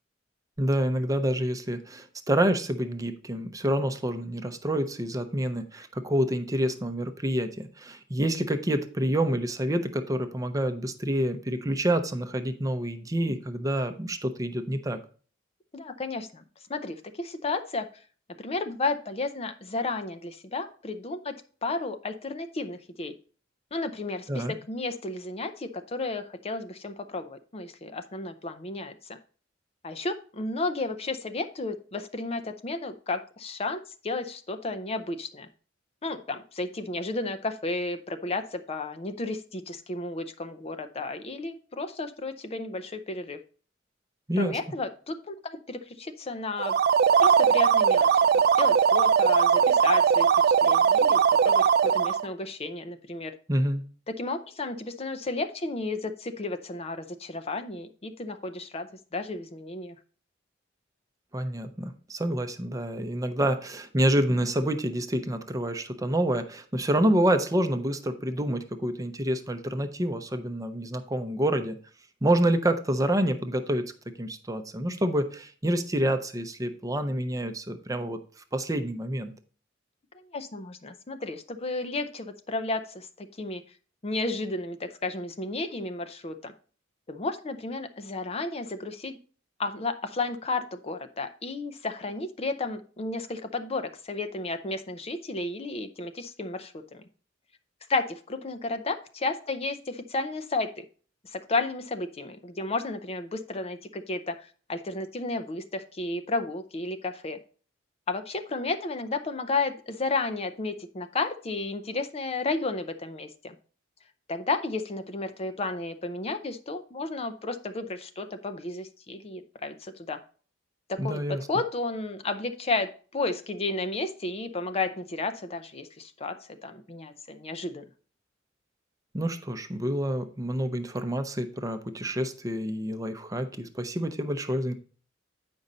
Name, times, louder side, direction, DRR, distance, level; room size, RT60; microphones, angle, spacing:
voice 1, 0.6-15.0 24.3-24.5 44.3-44.6 53.5-53.8 61.3-71.8 72.2-73.8 74.2-78.2 78.5-79.3 121.0-121.4 129.1-134.7, right 1 dB, 20° right, 8 dB, 0.7 m, -28 dB
voice 2, 15.7-16.4 16.7-17.9 18.4-21.3 21.6-23.1 23.7-29.2 29.8-35.5 36.0-43.4 44.3-46.8 47.2-53.3 54.1-60.0 80.3-83.6 84.0-86.5 87.1-89.2 89.6-97.0 97.9-100.8 101.2-107.4 108.1-113.5 114.3-120.2 120.9-127.8, left 3 dB, 30° left, 9 dB, 0.6 m, -32 dB
sound 1, 46.6-52.3, right 7 dB, 55° right, 0.3 m, -20 dB
8.6 x 5.3 x 3.9 m, 0.40 s
head